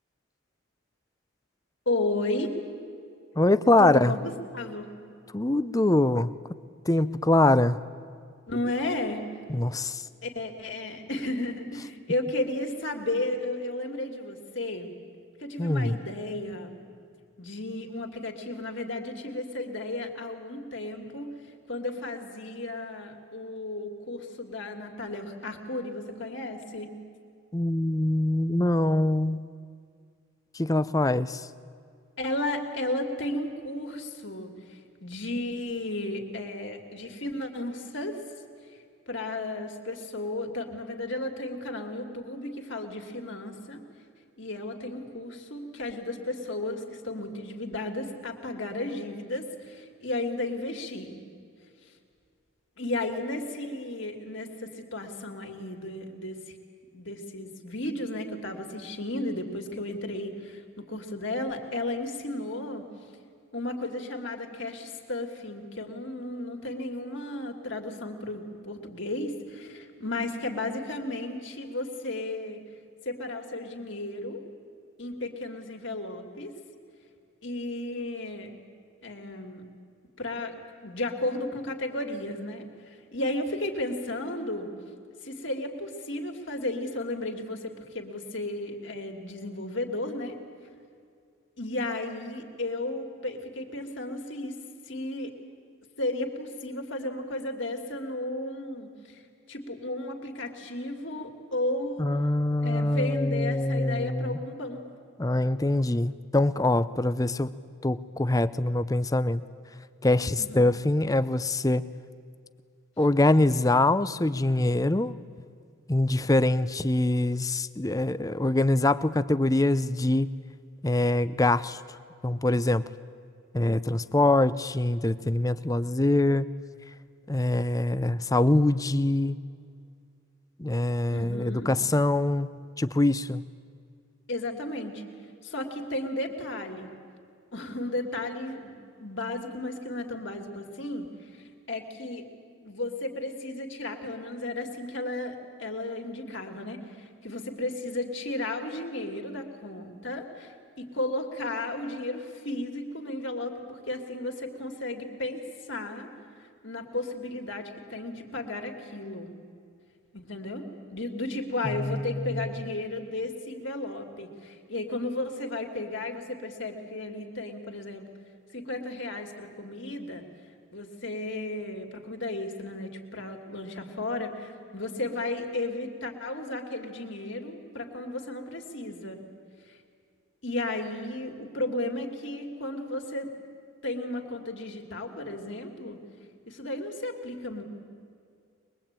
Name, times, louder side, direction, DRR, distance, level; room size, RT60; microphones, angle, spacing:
voice 1, 1.9-2.5 3.8-4.9 8.5-9.2 10.2-14.9 15.4-16.7 17.4-21.3 21.7-26.9 32.2-38.2 39.1-43.8 44.4-51.2 52.8-56.4 56.9-62.9 63.5-72.6 73.0-74.4 75.0-76.5 77.4-78.5 79.0-79.7 80.2-80.6 80.8-84.7 85.2-90.4 91.6-94.6 94.9-95.3 96.0-99.2 99.5-102.1 102.6-104.8 110.4-110.6 131.1-131.7 134.3-135.0 135.4-136.9 137.5-142.3 142.6-156.1 156.6-159.3 160.1-168.1 168.5-170.2 170.7-179.2 180.4-183.3 183.8-186.0 186.5-187.6, left 2 dB, 60° left, 3 dB, 2.7 m, -34 dB
voice 2, 3.4-4.1 5.3-6.3 6.9-7.8 9.5-10.0 15.6-16.0 27.5-29.4 30.5-31.5 102.0-104.4 105.2-107.5 107.8-109.4 110.0-111.9 113.0-115.1 115.9-120.3 120.8-122.0 122.2-122.9 123.5-126.5 127.3-129.4 130.6-132.5 132.8-133.5 161.7-162.2, left 2 dB, 15° left, 15 dB, 0.6 m, -24 dB
23.5 x 22.0 x 9.0 m, 2.3 s
head